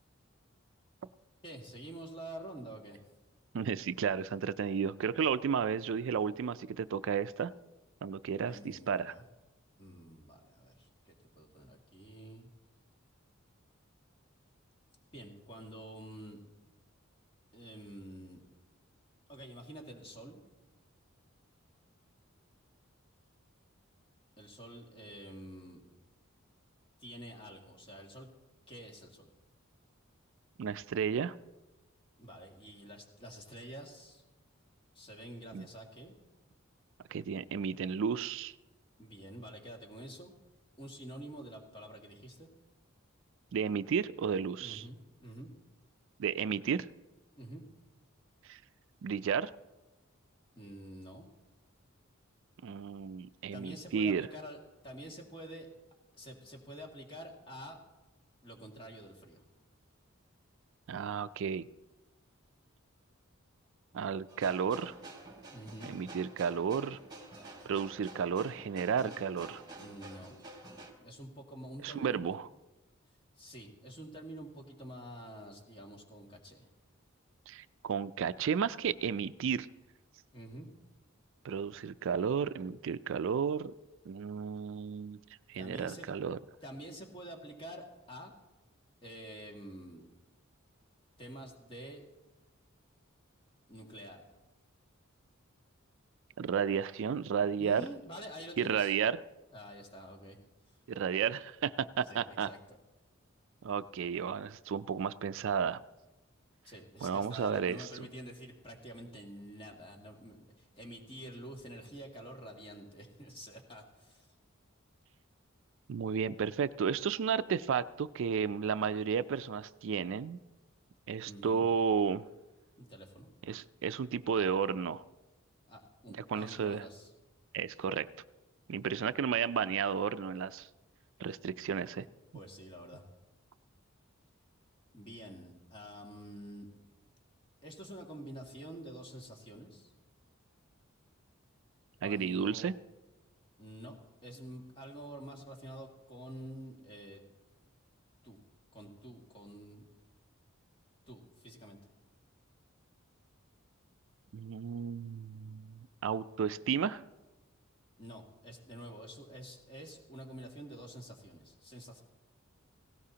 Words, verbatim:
¿Qué? ¿Seguimos la ronda o qué? Sí, claro, está entretenido. Creo que la última vez yo dije la última, así que te toca esta. Cuando quieras, dispara. Mm, vale, a ver, ¿qué te puedo poner aquí? Bien, cuando... mm, em, ok, imagínate el sol. El sol em, tiene algo. O sea, el sol, ¿qué es el sol? Una estrella. Vale, y las, las estrellas se ven gracias a qué. Que tiene- emiten luz. Bien, vale, quédate con eso. Un sinónimo de la palabra que dijiste. ¿De emitir o de luz? Ujú, ujú, De emitir. ujú. Brillar. Mm, no. Mm, También se puede emitir. aplicar al- también se puede, se, se puede aplicar a lo contrario del frío. Ah, ok. Al calor. Ujú. Emitir calor. Producir calor. Generar calor. No. Es un poco mo- un Es un término un poco. verbo. Sí, es un término un poquito más, digamos, con caché. Con caché más que emitir. Ujú. Producir calor, emitir calor, mm, También generar se, calor. también se puede aplicar a em, temas de nuclear. Radiación, radiar, Ujú, vale, ahí lo tienes. irradiar, Ahí está, ok. irradiar. Sí, exacto. Ok, bueno, estuvo un poco más pensada. Sí, es Bueno, que vamos a ver está, no me esto. permitían decir prácticamente nada. No- emitir luz, energía, calor radiante. O sea, Muy bien, perfecto. Esto es un artefacto que la mayoría de personas tienen. mm, Esto un teléfono. es, es un tipo de horno. Ah, Ya un, con ah, eso microondas. es correcto. Me impresiona que no me hayan baneado horno en las restricciones, ¿eh? Pues sí, la verdad. Bien. am, esto es una combinación de dos sensaciones. Agridulce, Cuando... No, es m- algo más relacionado con eh, tú, con tú, con tú, físicamente. mm, autoestima, No, es de nuevo, es, es, es una combinación de dos sensaciones. Sensa-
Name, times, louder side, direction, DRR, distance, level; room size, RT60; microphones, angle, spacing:
voice 1, 1.4-3.0 8.4-9.2 9.8-12.5 15.1-16.4 17.5-18.4 19.3-20.4 24.4-25.8 27.0-28.3 28.7-29.3 32.2-34.2 34.9-36.1 39.0-40.3 40.8-42.5 44.6-45.5 47.4-47.6 50.6-51.3 53.5-55.7 56.2-57.8 58.4-59.4 65.5-66.0 69.0-69.2 69.7-70.4 71.0-72.2 73.4-76.7 80.3-80.7 85.6-86.1 86.6-88.3 89.0-90.1 91.2-92.0 93.7-94.2 97.6-98.9 99.5-100.4 102.1-102.8 106.6-114.3 121.3-121.7 122.8-123.3 125.7-127.1 132.0-133.0 134.9-136.7 137.6-139.9 142.0-142.7 143.6-144.0 144.2-147.2 148.2-148.4 148.7-149.9 151.1-151.8 158.0-162.0, right 1 dB, 25° left, 1 dB, 2.1 m, -48 dB
voice 2, 3.5-7.5 8.0-9.1 30.6-31.4 35.5-35.7 37.1-38.5 43.5-44.8 46.2-46.9 48.4-48.6 49.0-49.5 52.6-54.3 60.9-61.7 63.9-65.0 65.8-67.0 67.7-69.6 71.8-72.5 77.5-79.7 81.4-83.7 84.1-85.2 85.5-86.4 96.4-97.9 98.6-99.2 100.9-102.5 103.6-105.8 107.0-108.0 115.9-120.4 121.1-122.2 123.5-125.0 126.3-126.8 127.5-128.1 128.7-130.7 131.2-132.1 142.0-142.7 154.3-157.0, right 7 dB, 65° right, 15 dB, 0.4 m, -33 dB
sound 1, 64.3-70.9, right 2 dB, 20° right, 1.9 m, -50 dB
18.0 x 17.0 x 2.9 m, 1.1 s
head